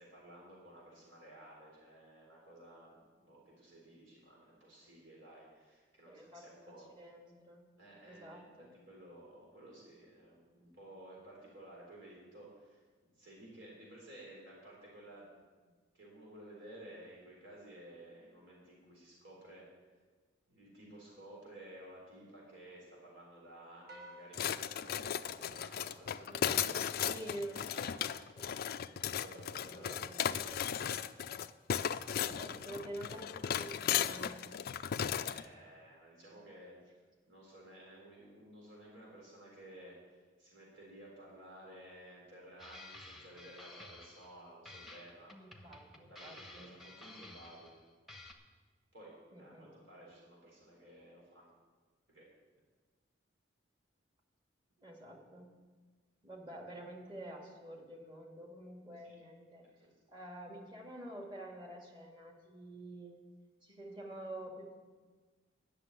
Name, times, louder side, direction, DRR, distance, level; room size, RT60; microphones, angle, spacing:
voice 1, 0.0-2.9 3.2-6.9 7.8-8.4 8.9-15.4 15.6-19.7 20.5-27.1 27.5-27.8 29.0-29.9 30.3-30.8 32.3-32.9 35.1-36.7 37.3-45.3 46.1-47.7 48.9-51.5 52.1-52.2 59.0-59.1 59.8-60.0, right 1 dB, 75° right, -4 dB, 3.8 m, -55 dB
voice 2, 6.1-7.6 8.1-8.7 26.3-28.5 29.7-30.8 32.4-34.4 36.3-36.8 45.4-46.7 49.3-49.7 54.8-55.6 56.2-59.6 60.1-63.1 63.6-64.7, right 1 dB, 25° right, 0 dB, 2.2 m, -48 dB
sound 1, 23.9-26.4, equal, 55° right, 1.3 m, -57 dB
sound 2, 24.3-35.4, left 9 dB, 55° left, 0.4 m, -36 dB
sound 3, 42.6-44.4 44.7-47.8 48.1-48.3, left 2 dB, ahead, 1.1 m, -53 dB
11.5 x 6.9 x 9.2 m, 1.4 s
head